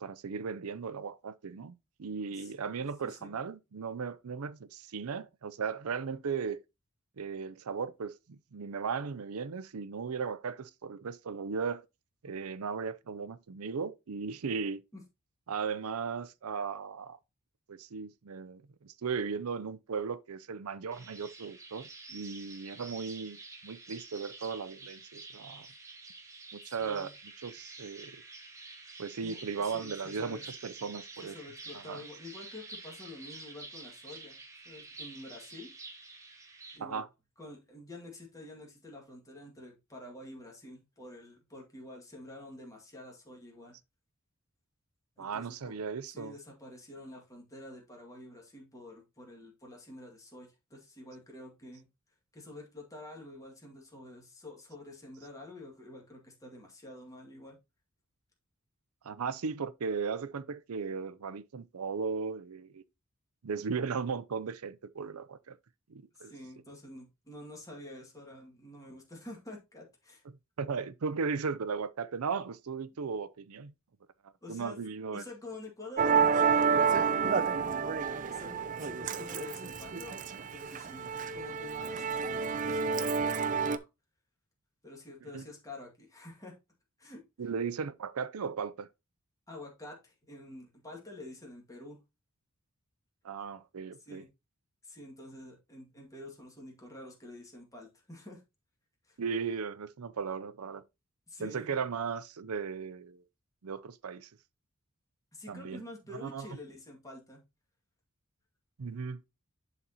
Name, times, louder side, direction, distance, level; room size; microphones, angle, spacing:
voice 1, 0.0-6.6 7.2-11.8 12.2-14.8 15.5-17.2 17.7-23.4 23.6-25.7 26.5-27.1 27.4-28.2 29.0-31.4 31.7-32.0 36.8-37.1 45.2-46.4 59.0-62.8 63.4-65.6 65.9-66.3 70.6-73.7 74.5-75.3 75.9-76.0 85.2-85.5 87.4-88.9 93.2-94.2 99.2-100.8 101.4-103.2 103.6-104.3 105.5-105.8 106.1-106.6 108.8-109.2, right 5 dB, 85° right, 0.5 m, -36 dB
voice 2, 2.2-2.5 3.0-3.4 14.9-15.0 26.6-27.1 29.2-30.4 31.2-34.4 34.7-35.7 36.7-37.0 37.4-43.7 45.2-45.7 46.1-51.9 52.3-57.6 66.2-70.2 74.4-74.8 75.1-83.8 84.8-86.5 87.0-87.2 89.5-92.0 94.0-94.3 94.8-98.4 99.1-99.2 101.3-101.8 105.3-107.4, left 1 dB, 15° left, 2.1 m, -48 dB
sound 1, 20.9-36.8, right 3 dB, 15° right, 1.4 m, -49 dB
Musical instrument, 76.0-83.8, right 6 dB, 35° right, 0.5 m, -29 dB
11.0 x 4.1 x 2.9 m
head